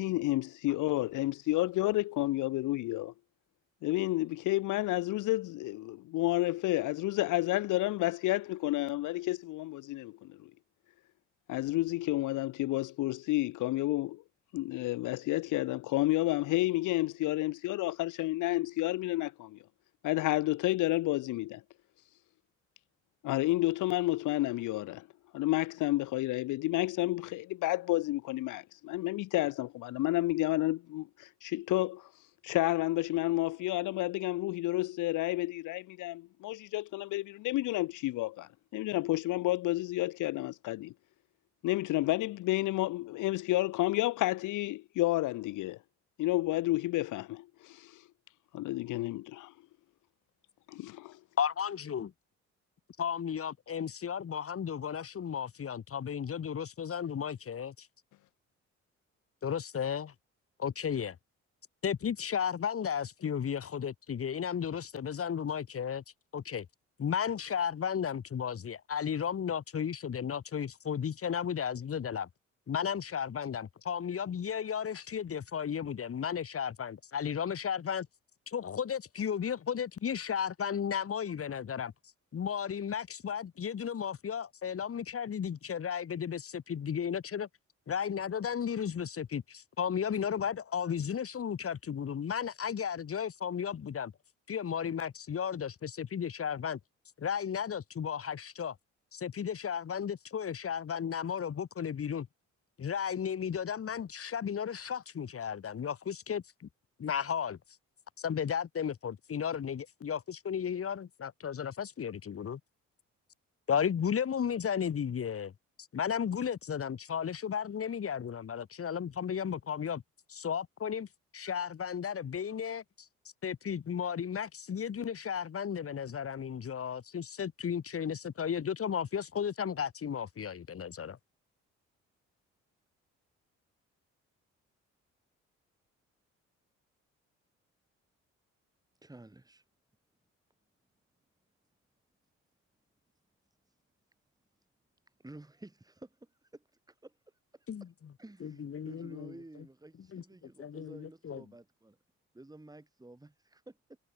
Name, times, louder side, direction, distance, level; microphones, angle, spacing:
voice 1, 0.0-3.1 3.8-10.5 11.5-14.2 14.5-19.6 20.0-21.6 23.2-25.1 25.3-32.1 32.4-40.9 41.6-45.8 46.2-47.9 48.5-49.5 50.7-51.2, left 17 dB, 90° left, 1.2 m, -30 dB
voice 2, 51.4-52.1 53.0-57.9 59.4-60.1 60.6-61.2 61.8-66.0 66.3-66.7 67.0-72.3 72.7-78.1 78.5-81.9 82.3-87.5 87.9-94.1 94.5-96.8 97.2-98.7 99.1-102.3 102.8-106.7 107.0-107.6 108.2-112.6 113.7-115.5 115.8-120.0 120.3-121.1 121.3-122.8 123.4-131.2 147.7-147.9 148.4-149.3 150.1-150.2 150.6-151.4, left 8 dB, 50° left, 2.7 m, -34 dB
voice 3, 139.0-139.6 145.2-147.9 148.2-152.0 152.3-154.0, right 2 dB, 10° right, 6.0 m, -52 dB
cardioid pair, 90°, 30 cm